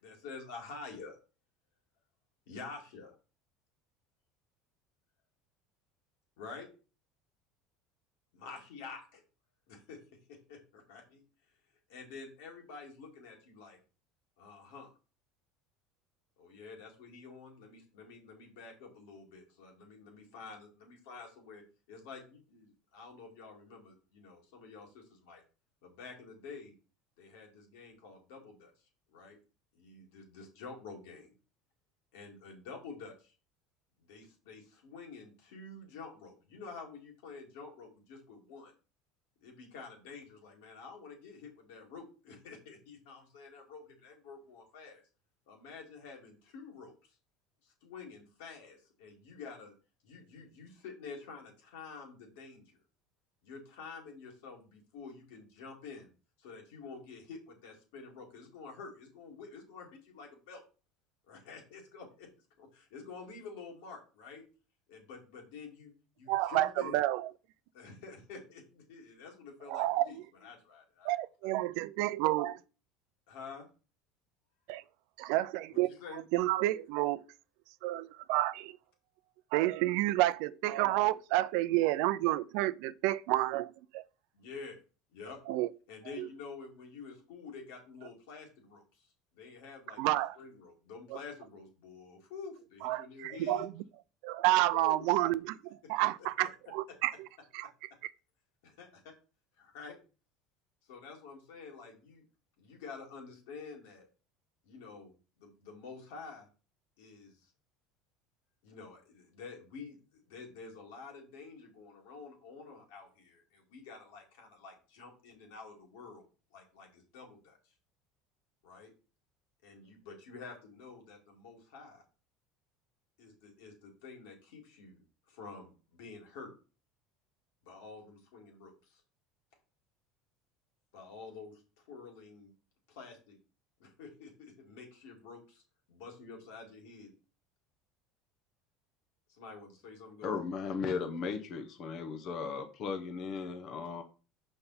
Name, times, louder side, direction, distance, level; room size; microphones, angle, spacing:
voice 1, 0.0-1.2 2.5-3.1 6.4-6.7 8.3-9.2 9.7-10.0 10.3-11.2 11.9-13.8 14.4-14.9 16.4-25.4 25.8-26.7 27.2-28.7 29.1-29.4 29.7-31.3 32.1-33.3 34.0-38.7 39.4-45.0 45.5-47.2 47.6-49.7 50.0-52.8 53.4-56.1 56.4-60.6 61.3-62.3 62.6-64.4 64.9-67.0 67.7-71.2 71.4-71.5 73.3-73.7 75.7-76.2 84.3-84.8 85.1-85.4 85.9-89.1 89.3-93.7 94.7-95.0 96.0-96.3 96.9-97.0 98.6-99.1 99.6-100.0 100.8-102.2 102.6-104.1 104.6-106.5 107.0-107.5 108.6-117.7 118.6-118.9 119.6-122.0 123.2-126.5 127.6-129.0 130.9-132.5 132.9-133.4 133.8-135.6 135.9-137.1 139.3-140.4, left 4 dB, 80° left, 2.5 m, -49 dB
voice 2, 66.3-67.3 69.7-70.2 71.0-72.6 74.7-74.8 75.2-75.9 76.3-77.2 77.8-78.8 79.5-84.0 85.5-85.7 86.2-86.3 90.0-90.4 92.8-93.7 94.2-97.1 97.5-97.7, right 16 dB, 75° right, 0.4 m, -30 dB
voice 3, 140.2-144.0, left 5 dB, 50° left, 0.9 m, -36 dB
5.7 x 5.3 x 4.2 m
supercardioid pair, 110°, 0 cm